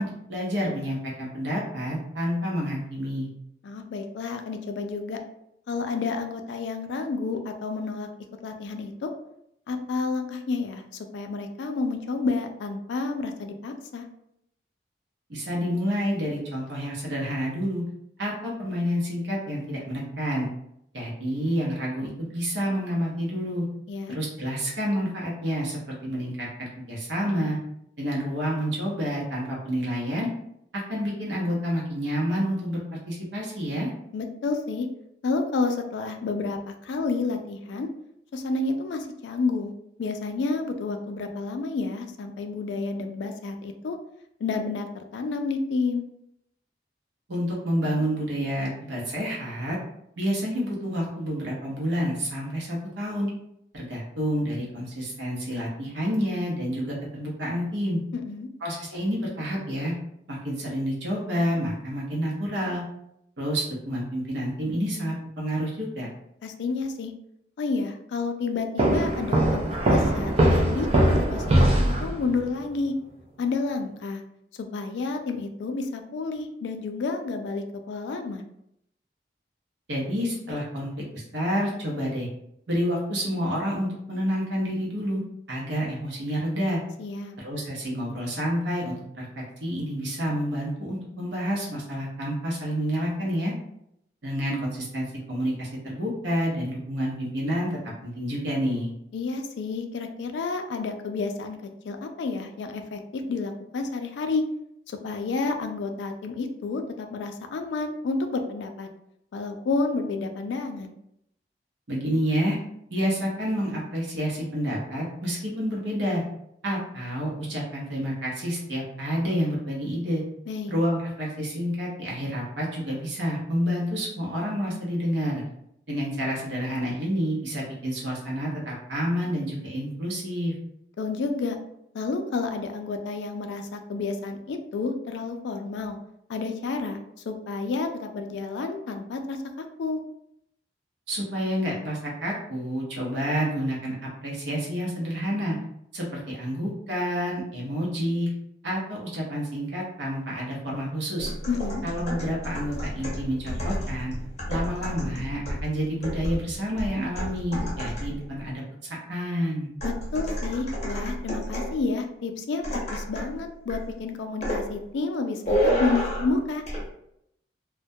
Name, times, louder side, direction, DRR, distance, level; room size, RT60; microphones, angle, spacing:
voice 1, 0.0-3.3 15.3-17.8 18.2-20.5 20.9-23.7 24.1-27.6 28.0-30.3 30.9-32.8 33.1-33.9 47.3-49.8 50.2-53.3 53.7-58.0 58.6-59.9 60.3-62.8 63.4-66.1 79.9-82.3 82.7-85.2 85.5-86.8 87.4-93.5 94.2-98.9 111.9-112.6 112.9-116.2 116.6-120.2 120.7-125.4 125.9-130.5 141.1-145.6 145.9-148.3 148.6-151.3 151.8-154.1 154.5-159.7, equal, 80° right, -4 dB, 0.7 m, -29 dB
voice 2, 3.6-5.2 5.7-8.1 8.4-9.1 9.7-10.8 11.1-14.0 23.9-24.2 34.1-34.9 35.2-37.9 38.3-39.7 40.0-44.0 44.4-46.0 58.1-58.5 66.4-67.1 67.6-72.9 73.4-74.2 74.7-78.4 87.0-87.4 99.1-101.6 101.8-104.4 104.9-108.9 109.3-110.9 120.5-120.7 131.0-131.6 131.9-136.0 136.3-137.0 137.3-139.4 139.8-140.0 151.5-151.8 159.8-166.6, left 4 dB, 80° left, 6 dB, 0.3 m, -30 dB
sound 1, 68.8-72.5, right 1 dB, 35° right, 0.4 m, -21 dB
sound 2, 151.2-158.3 159.8-161.8 162.6-163.4 163.7-163.9 164.4-164.7 165.5-166.4 166.7-166.8, equal, 40° left, 0.7 m, -30 dB
2.2 x 2.1 x 2.6 m, 0.76 s
head